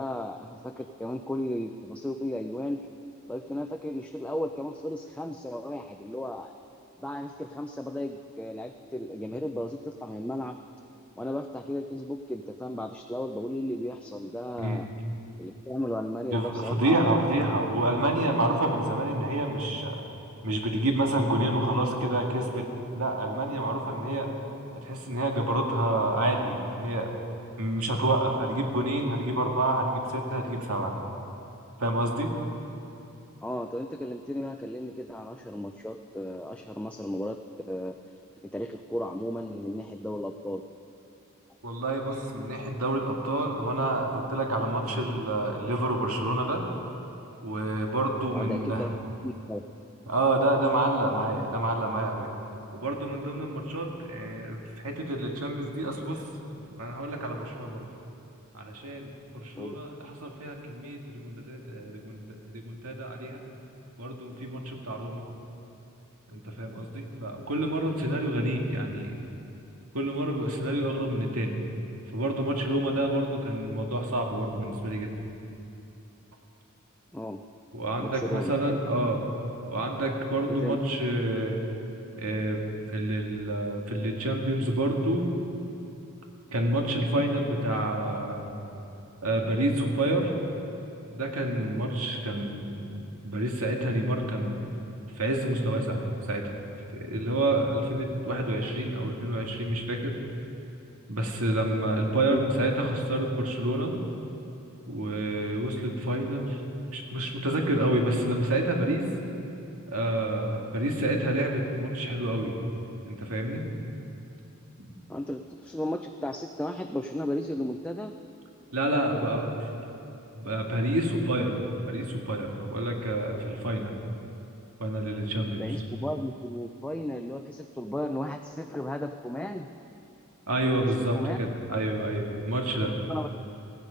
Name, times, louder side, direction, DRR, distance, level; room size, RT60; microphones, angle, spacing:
voice 1, 0.0-2.9 3.3-6.5 7.0-10.6 11.2-14.9 15.4-17.2 33.4-37.4 37.7-38.0 38.4-40.6 44.9-45.1 48.3-49.6 59.5-59.7 68.4-68.5 77.1-77.4 78.0-78.8 80.5-80.8 102.3-102.5 115.1-118.1 125.6-129.7 130.7-131.4 132.8-133.3, left 1 dB, 5° left, 4 dB, 0.4 m, -34 dB
voice 2, 16.3-20.0 20.4-22.6 23.0-24.3 24.8-27.1 27.6-30.9 31.8-32.3 41.6-46.6 47.4-48.9 50.1-52.3 52.7-56.2 56.8-57.8 58.5-62.3 62.5-63.4 64.0-65.3 66.3-69.3 69.9-71.5 72.1-75.1 77.7-79.2 79.6-81.6 82.1-85.4 86.5-88.5 89.2-90.3 91.1-94.6 95.2-96.0 96.3-96.5 96.9-100.1 101.1-103.9 104.9-106.6 106.9-109.1 109.9-112.5 113.1-113.6 114.8-114.9 118.7-119.7 120.3-121.5 121.9-124.0 124.8-125.8 130.5-133.0, right 1 dB, 90° right, 1 dB, 2.1 m, -28 dB
17.0 x 15.5 x 5.2 m, 2.9 s
head